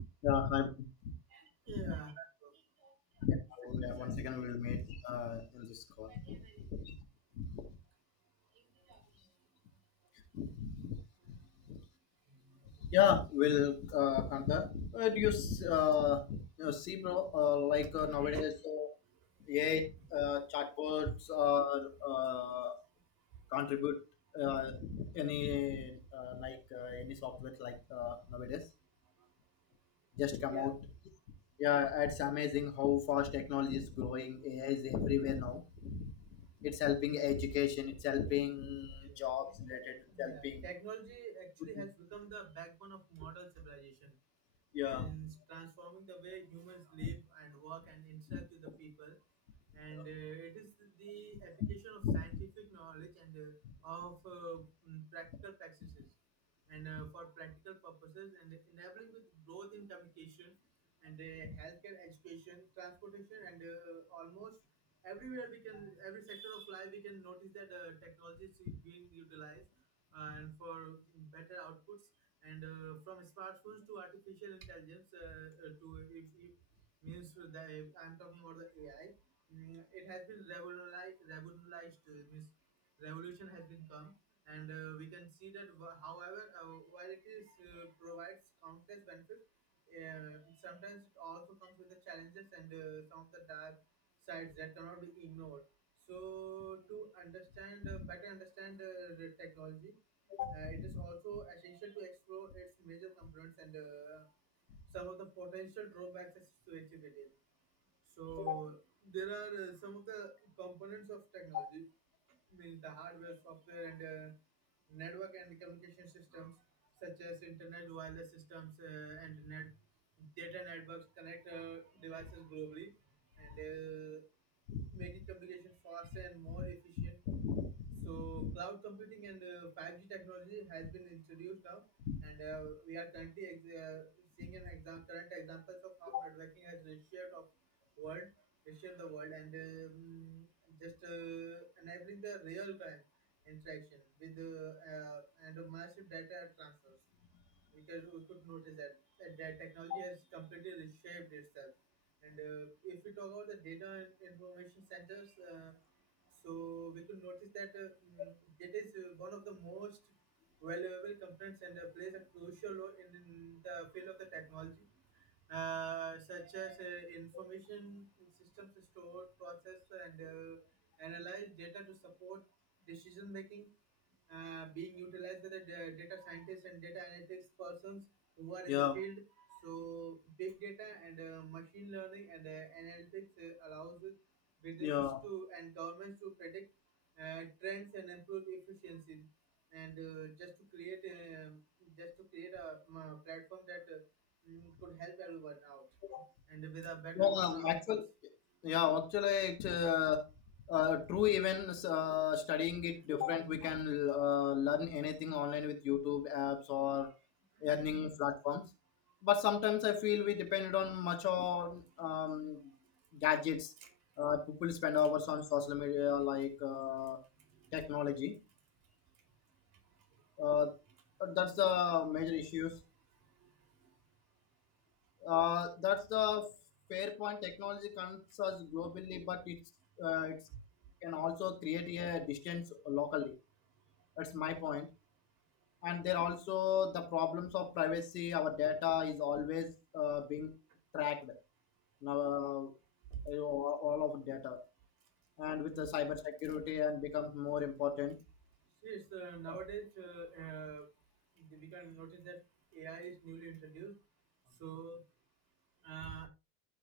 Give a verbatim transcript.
Yeah, hi. Yeah. Yeah, yeah, once again we will meet uh, in this call. Yeah, we'll uh, contact. Uh, do you, s- uh, you know, see, bro? Uh, like uh, nowadays, uh, A I uh, chatbots are uh, contribute uh, any uh, like uh, any software like uh, nowadays just come Yeah. out. Yeah, it's amazing how fast technology is growing. A I is everywhere now. It's helping education, it's helping jobs related, it's Yeah. helping. Technology actually has become the backbone of modern civilization Yeah, and transforming the way humans live and work and interact with the people. And uh, it is the application of scientific knowledge and uh, of uh, mm, practical practices and uh, for practical purposes and enabling with growth in communication and uh, healthcare, education, transportation, and uh, almost everywhere we can every sector of life we can notice that uh, technology is being utilized uh, and for better outputs and uh, from smartphones to artificial intelligence uh, uh, to if, if means that I'm talking about the A I. Mm, it has been revolutionized. revolutionized uh, means revolution has been come, and uh, we can see that. wh- However, uh, while it is uh, provides countless benefits, uh, sometimes it also comes with the challenges and uh, some of the dark sides that cannot be ignored. So, to understand uh, better understand uh, the technology, uh, it is also essential to explore its major components and uh, some of the potential drawbacks associated with it. So there are uh, some of the components of technology, means the hardware, software, and uh, network and communication systems, such as internet, wireless systems, uh, and net data networks connect uh, devices globally and uh, making communication faster and more efficient. So cloud computing and uh, five G technology has been introduced now, and uh, we are currently ex- uh, seeing an exam- current examples of how networking has reshaped of world, reshaped the world, and um, just uh, enabling the real time interaction with the uh, and a massive data transfers. We could we could notice that that, that technology has completely reshaped itself. And uh, if we talk about the data and information centers. Uh, so we could notice that uh, mm, data is uh, one of the most valuable components and uh, plays a crucial role in, in the field of the technology, uh, such as uh, information systems to store, process, and uh, analyze data to support decision making, uh, being utilized by the da- data scientists and data analytics persons who are in the yeah, field. So, big data and uh, machine learning and uh, analytics uh, allows businesses yeah, to and governments to predict uh, trends and improve efficiency. And uh, just to create a, just to create a um, platform that uh, mm, could help everyone out and with a better yeah. uh, Actually, outputs. yeah, actually, it's uh, uh, true. Even uh, studying it different, we can uh, learn anything online with YouTube apps or earning platforms. But sometimes I feel we depend on much on um, gadgets. Uh, people spend hours on social media like uh, technology. Uh, that's the major issues. Uh, that's the fair point. Technology connects us globally, but it's uh, it's can also create a distance locally. That's my point. And there also the problems of privacy. Our data is always uh, being tracked. Now, uh, all all of data, and with the cyber security, and becomes more important. Yes, uh, nowadays uh, uh, we can notice that A I is newly introduced. So uh,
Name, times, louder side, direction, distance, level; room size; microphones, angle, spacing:
voice 1, 0.2-0.7 1.9-2.0 3.2-6.4 6.7-6.9 7.4-7.7 10.3-11.0 11.3-11.4 11.7-11.8 12.9-18.9 19.5-22.8 23.5-24.0 24.3-28.7 30.2-30.7 31.6-36.1 36.6-40.6 44.7-45.1 47.0-47.1 49.9-50.0 52.0-52.2 100.4-100.5 108.5-108.6 111.5-111.6 124.7-125.1 127.3-128.1 128.4-128.5 132.1-132.2 136.1-136.2 149.9-150.0 178.7-178.9 184.8-185.2 196.1-196.2 197.2-198.0 198.6-200.2 200.7-207.1 207.6-208.7 209.2-212.6 213.2-213.7 214.2-217.2 217.7-218.4 220.4-220.7 221.2-222.8 225.2-226.5 226.9-229.6 230.0-230.4 231.0-233.3 234.2-234.9 235.8-240.5 240.9-241.4 242.0-242.7 243.3-244.6 245.4-248.2, left 9 dB, 85° left, 2.2 m, -34 dB
voice 2, 1.7-2.2 4.0-4.1 6.1-6.4 18.0-18.4 30.5-30.7 40.1-43.9 44.8-49.1 49.8-50.6 51.0-52.4 52.7-53.5 53.8-55.7 56.7-57.5 57.8-59.2 59.5-60.5 61.0-64.5 65.0-68.3 68.6-69.6 70.1-71.7 72.4-74.1 74.4-76.5 77.0-79.1 79.5-82.4 83.0-84.1 84.5-88.3 88.6-89.2 89.9-91.4 92.1-93.7 94.3-95.6 96.1-99.9 100.5-104.2 104.9-106.3 106.7-107.2 108.2-108.7 109.0-110.3 110.6-111.8 112.5-114.3 114.9-116.1 116.3-116.5 117.0-119.7 120.4-122.9 123.4-124.2 124.9-125.6 125.8-126.8 127.0-127.1 128.1-131.8 132.2-134.0 134.4-135.8 136.0-137.4 138.0-138.3 138.7-140.4 140.8-143.0 143.5-143.8 144.2-146.7 147.9-148.9 149.2-151.7 152.2-155.7 156.4-158.3 158.6-159.9 160.6-164.7 165.5-168.0 168.6-168.7 169.0-170.6 171.0-171.8 172.2-172.4 172.9-173.7 174.3-178.0 178.4-179.2 179.5-184.1 184.6-186.6 187.2-189.2 189.7-191.5 192.0-194.0 194.5-195.8 196.5-198.0 203.1-203.2 207.6-208.1 214.9-215.1 245.7-245.8 248.8-250.8 251.5-252.4 252.7-253.9 254.6-255.0 255.8-256.3, right 6 dB, 50° right, 4.4 m, -47 dB
15.0 x 5.0 x 2.7 m
hypercardioid pair, 95°, 48 cm